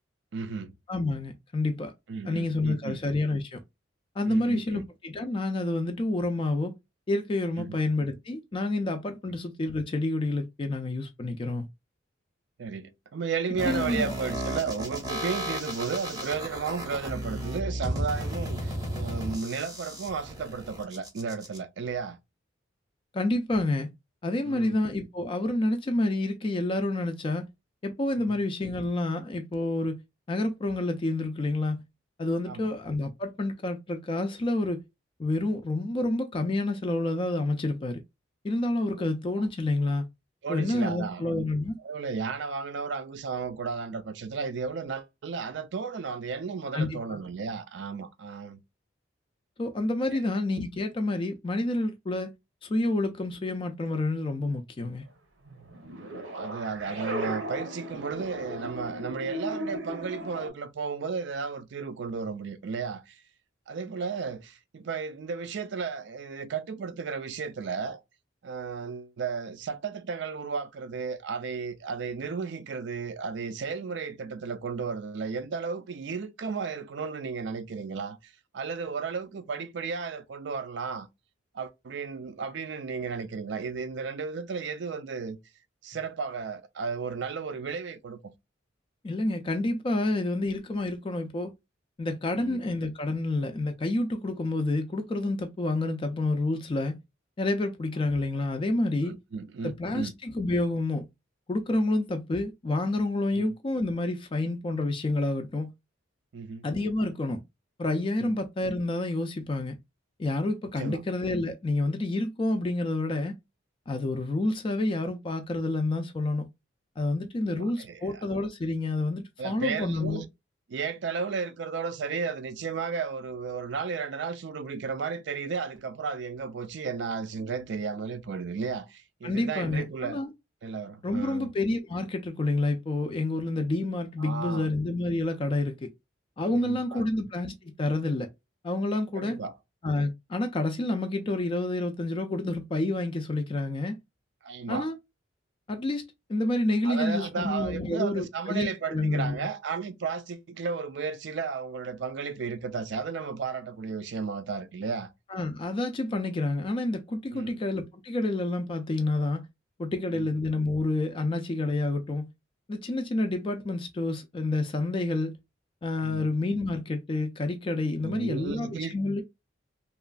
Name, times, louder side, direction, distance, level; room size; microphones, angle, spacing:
voice 1, 0.3-0.7 2.1-3.0 4.3-4.9 7.6-7.8 12.6-22.2 24.4-24.8 28.2-28.4 32.5-32.7 40.4-41.5 41.8-48.6 50.1-50.2 55.9-63.2 63.7-68.0 68.4-81.1 81.5-85.4 85.8-88.3 92.3-92.6 99.0-100.1 103.3-103.5 106.3-106.7 108.2-108.3 110.8-111.0 117.5-118.2 119.4-120.2 120.7-130.2 130.6-131.5 134.2-134.7 136.5-137.1 139.1-139.5 144.4-144.9 146.8-155.1 157.3-157.6 160.1-160.3 166.0-166.3 168.0-168.9, right 5 dB, 65° right, 0.4 m, -34 dB
voice 2, 0.9-1.9 2.3-3.6 4.2-6.7 7.1-11.7 13.6-14.1 23.1-23.9 24.2-27.5 27.8-30.0 30.3-31.8 32.2-34.8 35.2-38.0 38.4-40.0 40.5-41.8 46.7-47.0 49.6-52.3 52.6-55.0 89.0-91.5 92.0-97.0 97.4-99.2 99.6-101.1 101.5-105.7 106.6-107.4 107.8-109.8 110.2-113.3 113.9-116.5 117.0-120.2 129.2-130.3 131.0-135.9 136.4-138.3 138.6-139.4 139.8-144.0 144.7-145.0 145.7-149.4 155.3-159.5 159.8-162.3 162.7-165.4 165.8-169.2, left 2 dB, 25° left, 0.3 m, -29 dB
sound 1, 13.6-21.6, equal, 20° right, 0.6 m, -34 dB
sound 2, 55.5-60.5, right 1 dB, 80° right, 0.8 m, -36 dB
3.0 x 2.3 x 2.4 m
head